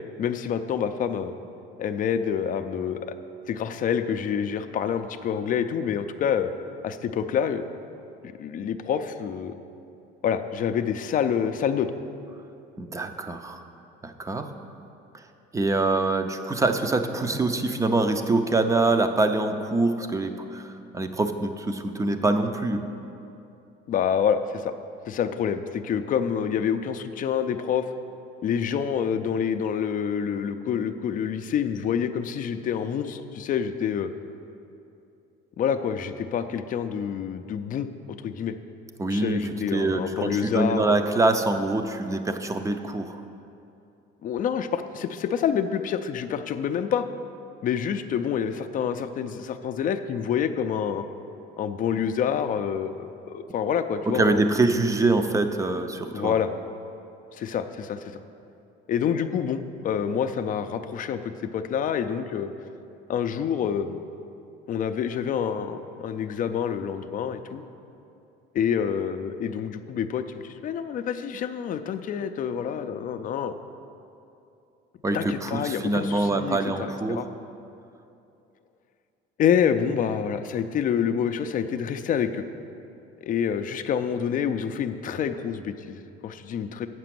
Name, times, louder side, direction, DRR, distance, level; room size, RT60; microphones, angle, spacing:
voice 1, 0.2-1.3 1.8-3.1 3.5-6.5 6.8-7.6 8.4-9.5 10.2-11.9 23.9-24.7 25.1-27.9 28.4-34.1 35.6-37.9 38.2-38.6 39.1-41.1 44.2-47.0 47.6-51.1 51.6-54.4 56.1-56.5 57.3-58.2 58.9-62.5 63.1-64.0 64.7-67.7 68.5-73.5 75.1-77.3 79.4-82.5 83.2-86.9, left 8 dB, 40° left, 8 dB, 0.5 m, -27 dB
voice 2, 12.8-13.6 14.0-14.5 15.5-22.8 39.0-43.2 54.1-56.4 75.0-77.2, right 2 dB, 15° right, 7 dB, 0.5 m, -24 dB
7.8 x 6.0 x 7.6 m, 2.7 s
cardioid pair, 125°, 21 cm